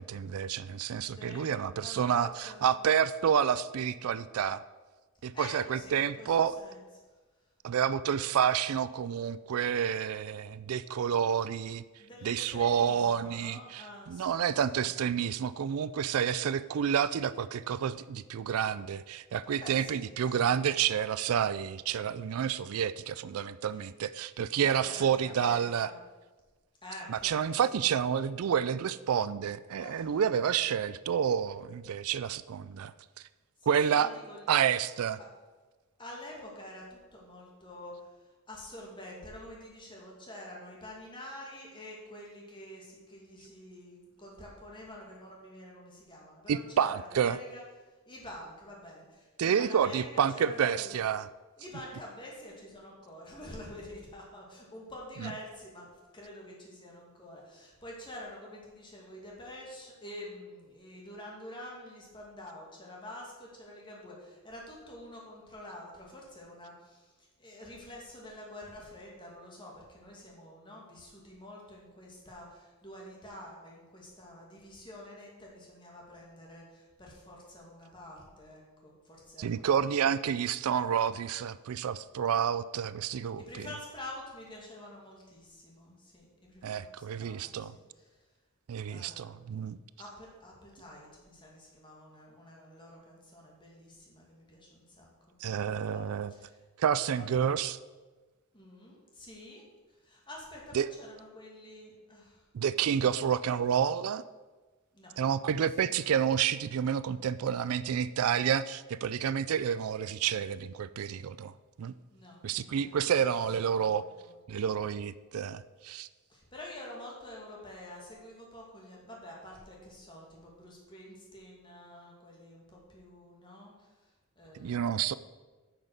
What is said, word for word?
invece, nel senso che lui era una persona aperto alla spiritualità e poi sai, a quel Sì, in questo tempo senso. aveva avuto il fascino comunque dei colori, dei suoni. Dell'estremismo, ah No, sì. non è tanto estremismo, comunque sai, essere cullati da qualche cosa di di più grande. E a quei Eh tempi di sì, più grande c'era, sai, c'era l'Unione Sovietica fondamentalmente, per chi era sì, fuori anche dal... quella. Ma Ecco, c'erano, infatti c'erano le due, le due sponde e lui aveva scelto invece la seconda, sì, io dico, quella a est. all'epoca era tutto molto assorbente, no? Come ti dicevo, c'erano i paninari e quelli che, si- che gli si contrapponevano, che ora non mi viene come si chiamano, I però c'era punk. in America i punk, va bene. Ti In ricordi il America punk e c'erano questi. bestia? I punk a bestia ci sono ancora, per la verità, un po' Mm. diversi, ma credo che ci siano ancora. Poi c'erano, come ti dicevo, i Depeche, e, i Duran Duran, gli Spandau, c'era Vasco e c'era Ligabue, era tutto uno contro l'altro, forse è una eh, riflesso della guerra fredda, non lo so, perché noi siamo, no, vissuti molto in questa dualità, in questa divisione netta e bisognava prendere per forza una parte, ecco, forse Ti ancora. ricordi anche gli Stone Roses, Prefab Sprout, questi I gruppi? Prefab Sprout mi piacevano moltissimo, sì, i Prefab Ecco, hai Sprout. visto, hai visto. Eh, Mm. Appe- Appetite, mi sa che si chiamava una, una loro canzone bellissima che mi piace un sacco. Eh, Cars and Girls, Mm, sì. Aspetta, poi The, c'erano quelli... ah, The King of Rock and Roll. no, Erano quei due pezzi che erano usciti più o meno contemporaneamente in Italia e praticamente li avevano resi celebri in quel periodo. Mm? no, Questi qui, queste erano le loro, le loro hit. però io ero molto europea, seguivo poco gli... Vabbè, a parte che so, tipo Bruce Springsteen, eh, quelli un po' più, no? Io non Eh, so.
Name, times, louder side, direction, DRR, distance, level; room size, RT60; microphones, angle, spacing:
voice 1, 0.0-4.6 5.2-6.6 7.6-11.8 12.2-25.9 27.1-32.9 33.7-34.1 34.5-35.2 46.5-47.4 49.4-51.3 55.2-55.3 79.4-83.7 86.6-87.7 88.7-89.8 95.4-96.3 96.8-97.8 100.7-100.9 102.5-104.2 105.2-111.5 111.8-111.9 112.4-114.0 114.5-116.1 124.5-125.1, right 8 dB, 85° right, 16 dB, 0.4 m, -29 dB
voice 2, 1.1-1.5 1.8-2.7 5.3-6.8 12.0-14.9 19.5-20.8 24.6-25.9 26.8-27.9 29.8-30.3 33.6-34.4 35.2-35.3 36.0-38.1 38.5-47.6 48.1-50.9 51.6-80.0 83.4-86.8 87.2-88.1 88.9-89.4 90.0-95.3 95.9-96.6 97.1-97.4 98.5-99.6 100.0-102.4 102.9-103.0 104.9-105.2 105.6-105.9 112.1-113.4 113.7-114.4 116.3-123.9 124.4-125.0, left 1 dB, 20° left, -2 dB, 2.3 m, -48 dB
8.8 x 6.2 x 6.6 m, 1.3 s
head